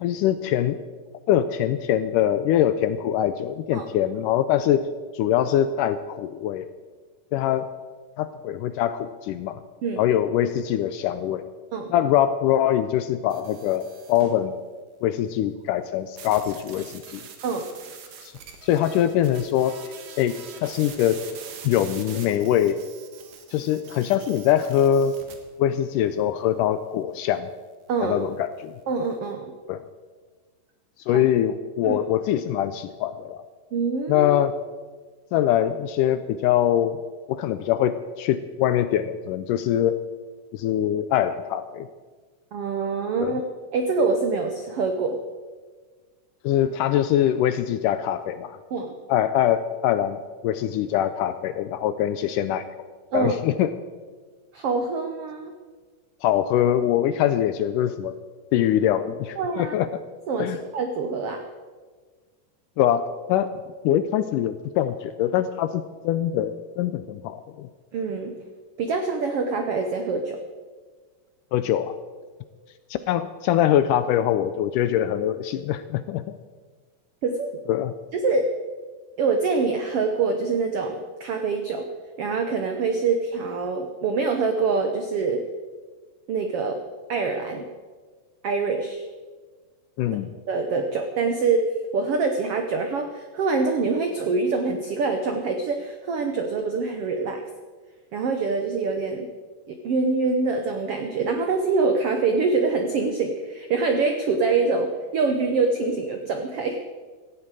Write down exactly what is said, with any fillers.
它就是甜，会有甜甜的，因为有甜苦艾酒，一点甜，然后但是主要是带苦味，所以它它腿会加苦精嘛，嗯、然后有威士忌的香味。嗯、那 Rob Roy 就是把那个 Bourbon 威士忌改成 Scottish 威士忌，嗯，所以它就会变成说，哎、欸，它是一个有名美味，就是很像是你在喝威士忌的时候喝到果香的那种感觉。嗯嗯嗯。对。所以我、嗯、我自己是蛮喜欢的啦。嗯。那再来一些比较，我可能比较会去外面点的，可能就是就是爱尔兰咖啡。嗯。哎、欸，这个我是没有喝过。就是它就是威士忌加咖啡嘛。嗯。爱爱爱尔兰威士忌加咖啡，然后跟一些鲜奶油。嗯。好喝吗？好喝，我一开始也觉得这是什么地狱料理。对啊，什么奇怪的组合啊？对啊，那我一开始也是这样觉得，但是它是真的真的很好喝。嗯，比较像在喝咖啡还是在喝酒？喝酒啊，像像在喝咖啡的话，我我就会觉得很恶心。可是，对啊，就是因为我之前也喝过，就是那种咖啡酒，然后可能会是调，我没有喝过，就是那个爱尔兰 Irish 嗯的的酒，但是我喝的其他酒，然后喝完之后你会处于一种很奇怪的状态，就是喝完酒之后不是会很 relax， 然后会觉得就是有点晕晕的这种感觉，然后但是又有咖啡，你就觉得很清醒，然后你就会处在一种又晕又清醒的状态。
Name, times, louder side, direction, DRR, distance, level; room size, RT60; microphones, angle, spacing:
voice 1, 0.0-0.8 1.3-4.9 5.1-6.7 7.3-7.7 8.2-9.6 10.0-11.5 11.9-14.6 15.0-17.2 18.2-18.3 18.6-19.8 20.2-21.2 21.6-22.8 23.5-25.1 25.6-27.5 28.0-28.7 29.7-29.8 31.1-33.4 34.1-34.5 35.3-37.0 37.3-40.0 40.5-41.9 43.2-43.4 46.4-48.6 49.1-50.2 50.4-52.7 53.1-53.7 56.2-58.2 58.5-60.0 60.4-60.6 62.8-63.5 63.8-67.7 71.5-72.0 72.9-76.4 77.7-77.9 90.0-90.3, left 11 dB, 80° left, 11 dB, 1.9 m, -23 dB
sound 1, 13.3-14.4 16.2-25.4, right 7 dB, 65° right, 3.0 m, -44 dB
voice 2, 27.9-28.2 28.9-29.4 31.1-31.2 31.8-32.0 33.7-34.3 42.5-43.4 43.7-45.2 48.7-48.9 53.1-53.3 54.5-55.5 59.4-59.7 60.3-61.4 67.9-68.3 68.8-70.4 77.2-77.5 78.1-78.5 79.2-81.9 82.2-85.4 86.3-86.8 87.1-87.7 88.4-89.0 90.5-97.4 98.1-99.3 99.7-106.8, right 4 dB, 80° right, 5 dB, 1.3 m, -25 dB
17.5 x 14.0 x 4.8 m, 1.4 s
omnidirectional pair, 4.2 m